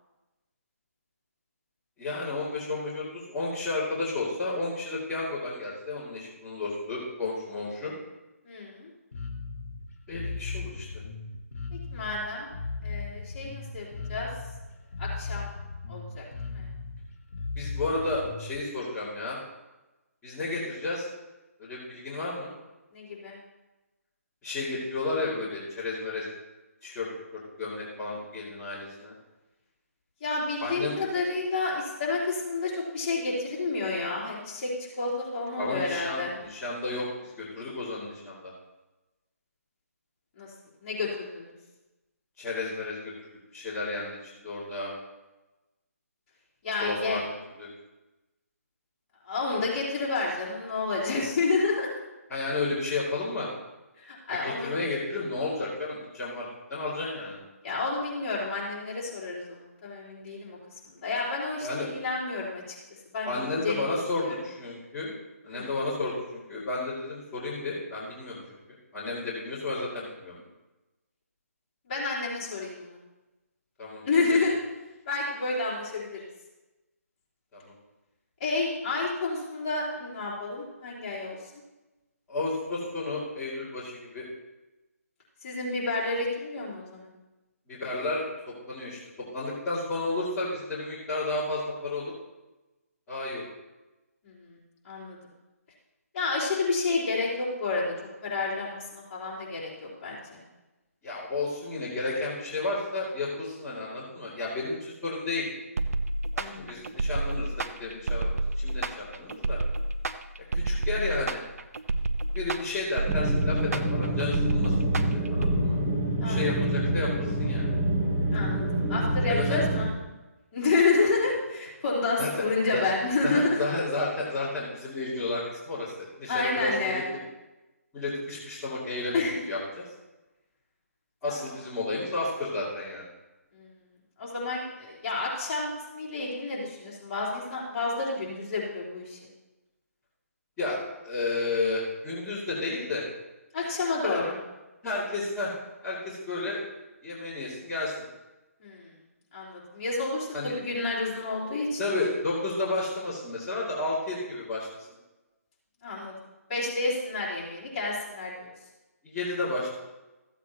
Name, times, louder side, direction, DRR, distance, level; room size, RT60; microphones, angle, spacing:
voice 1, 2.0-7.9 10.1-11.0 17.6-19.4 20.2-21.1 21.6-22.5 24.4-26.3 26.8-29.1 30.6-30.9 35.6-38.5 42.4-43.1 43.5-44.2 44.4-44.9 46.8-47.2 47.6-47.7 52.3-53.5 54.3-57.4 61.6-61.9 63.2-65.1 65.4-68.4 68.9-70.4 73.8-74.4 77.5-77.7 82.3-84.2 87.7-92.2 93.1-93.5 101.0-105.5 106.3-109.6 110.5-111.4 112.3-114.7 115.1-115.8 116.2-117.7 119.3-119.7 122.2-122.5 122.7-122.8 123.2-127.0 127.9-129.8 131.2-133.1 140.6-140.8 141.0-143.0 144.0-144.2 144.8-145.5 145.8-146.6 147.0-148.0 150.3-150.5 151.8-154.7 159.0-159.7, left 3 dB, 10° left, -13 dB, 2.4 m, -32 dB
voice 2, 8.5-8.9 11.9-12.5 12.8-14.3 15.0-15.5 15.9-16.7 22.9-23.4 30.2-34.7 35.0-36.3 40.4-40.5 40.8-41.6 46.6-47.2 49.2-51.9 54.0-54.7 57.6-60.6 60.8-62.6 63.1-63.9 64.2-64.3 65.5-65.7 71.9-73.0 74.0-74.6 75.1-76.3 78.4-81.4 85.4-87.1 94.2-94.5 94.8-95.2 96.1-97.9 98.2-100.4 106.4-106.9 116.2-116.6 118.3-119.9 120.5-123.6 126.3-127.0 129.1-129.3 131.3-131.4 133.5-133.7 134.2-139.2 143.5-144.4 148.6-148.9 149.3-151.9 155.8-156.1 156.5-158.3, left 3 dB, 30° left, -7 dB, 3.5 m, -30 dB
Bass guitar, 9.1-18.6, left 4 dB, 60° left, 1.7 m, -37 dB
sound 1, 105.8-115.6, right 2 dB, 70° right, 0.7 m, -29 dB
sound 2, 113.1-119.9, right 1 dB, 15° right, 1.1 m, -26 dB
14.5 x 8.2 x 2.9 m, 1.1 s
hypercardioid pair, 160°, 8 cm